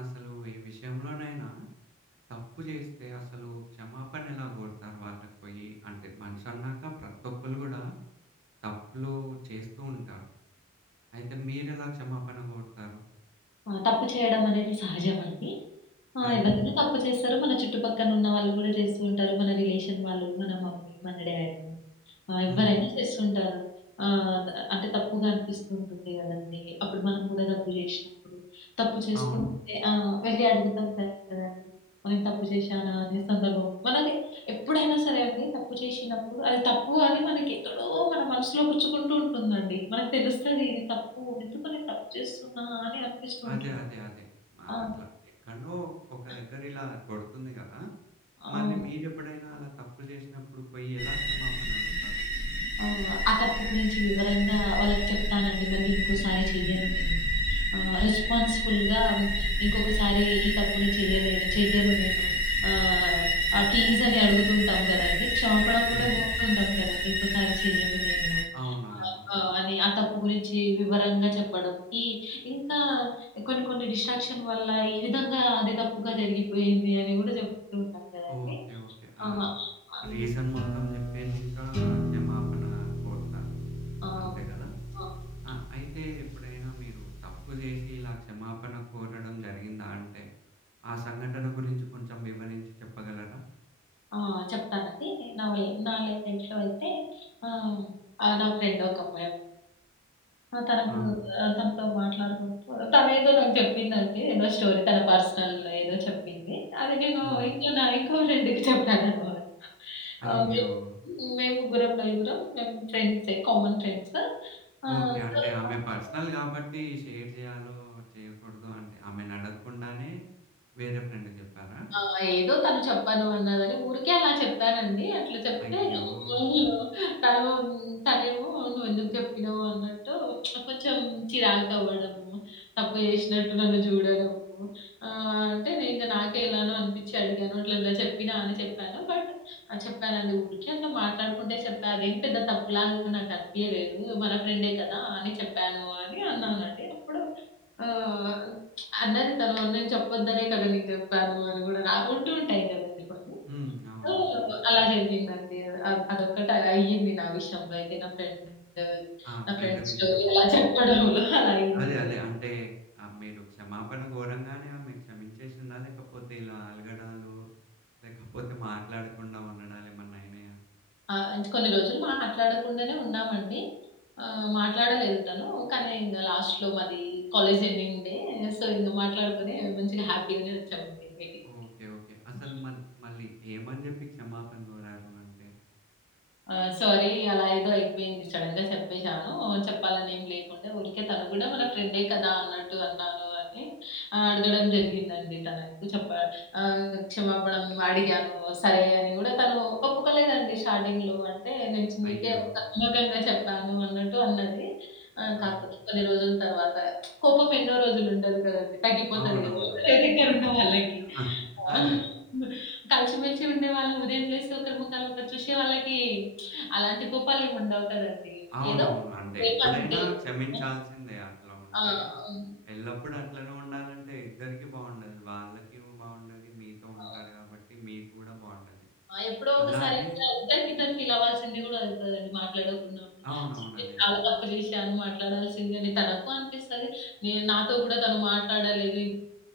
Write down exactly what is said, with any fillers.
అసలు ఏ విషయంలోనైనా తప్పు జేస్తే అసలు క్షమాపణ ఎలా కోరతారు వాళ్ళకి పోయి? అంటే మనిషన్నాక ప్రతి ఒక్కళ్ళు గూడా తప్పులు చేస్తూ ఉంటారు. అయితే మీరెలా క్షమాపణ కోరతారు? ఆ! తప్పు చేయడం అనేది సహజమండి. ఆహ్, అదే. ఎవరైనా తప్పు చేస్తారు. మన చుట్టుపక్కన ఉన్న వాళ్ళు గూడా చేస్తూ ఉంటారు. మన రిలేషన్ వాళ్ళు, మన మమ్మీ, మన డ్యాడీ ఆహ్, హ్మ్. ఎవ్వరైనా చేస్తుంటారు. ఆహ్, ద అంటే తప్పుగా అనిపిస్తూ ఉంటుంది గదండీ! అప్పుడు మనం కూడా తప్పు జేసినప్పుడు. తప్పు అవును. చేస్తుంటే ఆహ్, వెళ్లి అడుగుతాం కదండీ! నేను తప్పు చేశానా అనే సందర్భం మనది ఎప్పుడైనా సరే అండి తప్పు చేసినప్పుడు అది తప్పు అని మనకెక్కడో మన మనసులో గుచ్చుకుంటూ ఉంటుందండి. మనకు తెలుస్తది ఇది తప్పు. ఎందుకు నేను తప్పు చేస్తున్నా అని అనిపిస్తూ అదే. ఉంటుంది. అదే. అదే. మ ఆ! అట్లా ఎక్కడనో ఒక దగ్గర ఇలా కొడుతుంది గదా! మళ్ళీ అవును. మీరెప్పుడైనా అలా తప్పు చేసినప్పుడు పోయి ఎలా క్షమాపణ అడుగుతారు? ఆహ్, ఆ తప్పు గురించి వివరంగా వాళ్ళకి చెప్తానండి. మళ్ళీ ఇంకోసారి చెయ్యను నేను. ఆహ్, రెస్పాన్సిబుల్‌గా ఇంకొకసారి ఈ తప్పుని చెయ్యలేదు చెయ్యను నేను. ఆహ్, ఆ ప్లీజ్ అని అడుగుతుంటాం గదండీ! క్షమాపణ కూడా హ్మ్. కోరుతుంటాం కదండీ! ఇంకోసారి చెయ్యను నేను. ఆహ్, అవునవును. ఆహ్, అని ఆ తప్పు గురించి వివరంగా చెప్పడం. ఈ ఇంకా కొన్ని కొన్ని డిస్ట్రాక్షన్ వల్ల ఈ విధంగా అది తప్పుగా జరిగిపోయింది అని గూడా చెప్తూ ఉంటాం గదండీ! ఓకే. ఓకే. ఆ! ఆ! హ్మ్. రీజన్ మొత్తం జెప్పేసి ఇంకా క్షమాపణ కోరుతారు. ఆ! అంతే గదా! ఆ! ఆ! అయితే ఎప్పుడైనా మీరు తప్పు జేసి ఇలా క్షమాపణ కోరడం జరిగిందా? అంటే ఆ సంఘటన గురించి కొంచెం వివరించి చెప్పగలరా? ఆ! చెప్తానండి. నా వల్ నా లైఫ్‌లో అయితే ఆహ్, ఆహ్, నా ఫ్రెండ్ ఒక అమ్మాయి ఆ! ఆ! తనకు ఆహ్, తనతో మాట్లాడుకుంటూ తనేదో నాకు చెప్పిందండి. ఏదో స్టోరీ తన పర్సనల్ ఏదో చెప్పింది. అది నేను హ్మ్. ఇంకో నా ఇంకో ఫ్రెండ్‌కి చెప్పానన్నమాట. ఆహ్, అయ్యో! మేము మేము ముగ్గురం, నలుగురం మేము ఫ్రెండ్సే కామన్ ఫ్రెండ్స్. ఆహ్, ఓకే. సో అంటే ఆమె పర్సనల్ గాబట్టి షేర్ జేయాలో, చేయకూడదో అంటే ఆమెనడగకుండానే వేరే ఫ్రెండ్‌కి జెప్పారా? ఆ! ఏదో తను చెప్పను అన్నదని ఊరికే అలా చెప్పానండి. అట్లా చెప్తే అయ్యో! వాళ్ళు తను తనేమో "నువ్వెందుకు చెప్పినవు" అన్నట్టు కొంచెం చిరాకవ్వడము, తప్పు చేసినట్టు నన్ను చూడడము. ఆహ్, అంటే నేను ఇంక నాకే ఎలానో అనిపించి అడిగాను. "అట్లా ఇలా చెప్పినా" అని చెప్పాను. బట్ ఆహ్, చెప్పానండి. ఊరికే అట్లా మాట్లాడుకుంటే చెప్పా. అదేం పెద్ద తప్పులాగా నాకు అనిపియలేదు. మన ఫ్రెండే కదా! అని చెప్పాను అని అన్నానండి. అప్పుడు ఆహ్, అన్నది తను నేను చెప్పొద్దనే కదా నీకు చెప్పాను అని గూడా న ఉంటూ ఉంటాయి కదండీ కొన్ని. హ్మ్. సో, అవునవును. అలా జరిగిందండి. అద్ అదొక్కటి అయ్యింది నా విషయంలో అయితే నా ఫ్రెండ్ ఆ నా ఫ్రెండ్ ఫ్రెండ్ స్టోరీ విషయంలో. అలా చెప్పడంలో అలా అదే. అయిందండి. అదే. అంటే ఆహ్, మీరు క్షమాపణ కోరంగానే ఆమె క్షమించేసిందా? లేకపోతే ఇలా అలగడాలు, లేకపోతే మాట్లాడకుండా ఉండడాలేమన్నా అయినాయా? ఆ! కొన్ని రోజులు మాట్లాడకుండానే ఉన్నామండి. ఆహ్, మాట్లాడలేదు తను. కానీ ఇంగ లాస్ట్‌లో మాది కాలేజ్ ఎండింగ్ డే. సో, ఇంగ మాట్లాడుకొని మంచిగా హ్యాపీగానే వచ్చామండి బయటికి. ఓకే. ఓకే. అసలు మల్ మళ్ళీ ఏమని జెప్పి క్షమాపణ కోరారు అంటే? ఆ! సారీ అలా ఏదో అయిపోయింది. సడెన్‌గా చెప్పేసాను. చెప్పాలని ఏం లేకుండే. ఊరికే తను గూడా మన ఫ్రెండే కదా అన్నట్టు అన్నాను అని ఆహ్, అడగడం జరిగిందండి తనకు. చెప్ప ఆహ్, క్షమాపణం అడిగాను. సరే అని గూడా తను ఒప్పుకోలేదండి స్టార్టింగ్‌లో. అంటే నేను చి నీకే అయ్యో! నమ్మకంగా చెప్పాను అన్నట్టు అన్నది. ఆహ్, ఆ! కాకపోతే కొన్ని రోజుల తర్వాత కోపం ఎన్నో రోజులు ఉండదు కదండీ! తగ్గిపోతది గదా! అవునవునవును. ఒకటే దగ్గర ఉన్న వాళ్ళకి. ఆ! అదే. కలిసిమెలిసి ఉండేవాళ్ళు ఉదయం లేసి ఒకరి ముఖాలు ఒకరు చూసే వాళ్ళకి అలాంటి కోపాలేమి ఉండవు కదండీ. ఏదో అవునవును. అంటే సేమ్ ఎప్పుడైనా అంతే. క్షమించాల్సిందే అట్లా ఆ! ఉంటే. హ్మ్. ఎల్లప్పుడూ అట్లనే ఉండాలంటే ఇద్దరికీ బావుండదు. వాళ్ళకి బావుండది. మీతో ఉంటాడు గాబట్టి మీకు గూడా బావుండది. ఆ! ఎప్పుడో ఒకసారి అలానే అయితే ఇద్దరికిద్దరు ఫీల్ అవ్వాల్సింది గూడా అవుతదండి మాట్లాడకుండా ఉంటే. నేను అవునవునదే. చాలా తప్పు చేశాను మాట్లాడాల్సింది అని తనకు అనిపిస్తది. నేను నాతో గూడా తను మాట్లాడలేదు.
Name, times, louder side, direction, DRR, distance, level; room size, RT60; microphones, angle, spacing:
voice 1, 0.0-1.7 2.3-7.9 8.6-10.2 11.1-13.0 16.2-16.4 22.5-22.7 29.1-29.5 43.4-44.2 44.5-45.1 45.5-47.9 48.5-52.2 65.9-66.1 68.5-69.3 78.3-79.5 80.0-83.5 84.1-84.7 85.4-90.3 90.8-92.6 93.0-93.4 100.9-101.1 107.2-107.5 110.2-110.9 114.9-120.2 120.7-121.9 125.6-126.5 153.5-154.5 159.2-160.3 161.7-167.5 168.0-170.6 181.4-183.9 184.2-185.5 202.0-202.6 205.3-205.7 209.1-209.9 210.2-210.3 211.1-211.3 211.7-212.0 218.5-222.1 222.7-228.8 229.6-230.2 233.2-234.0, right 1 dB, 60° right, 2 dB, 0.5 m, -38 dB
voice 2, 13.7-15.5 16.1-21.8 22.3-23.6 24.0-28.0 28.3-31.5 32.0-43.6 44.7-44.9 48.4-48.8 52.8-57.2 57.5-62.3 62.6-63.3 63.5-68.4 69.0-78.6 79.2-80.0 84.0-84.3 85.0-85.1 94.1-97.0 97.4-99.3 100.5-109.4 109.8-110.7 111.1-114.6 114.8-115.5 121.9-147.3 147.8-148.6 148.9-153.4 154.0-162.1 171.1-173.7 174.2-181.3 186.5-205.5 205.9-206.9 207.2-212.1 212.3-218.9 219.4-220.1 221.7-222.6 227.0-227.2 229.1-233.1 234.0-239.1, left 2 dB, 60° left, 1 dB, 0.5 m, -27 dB
sound 1, 51.0-68.4, equal, 5° left, 0.8 m, -28 dB
sound 2, 80.0-88.1, equal, 85° left, 0.8 m, -35 dB
2.2 x 2.0 x 2.7 m, 0.82 s
head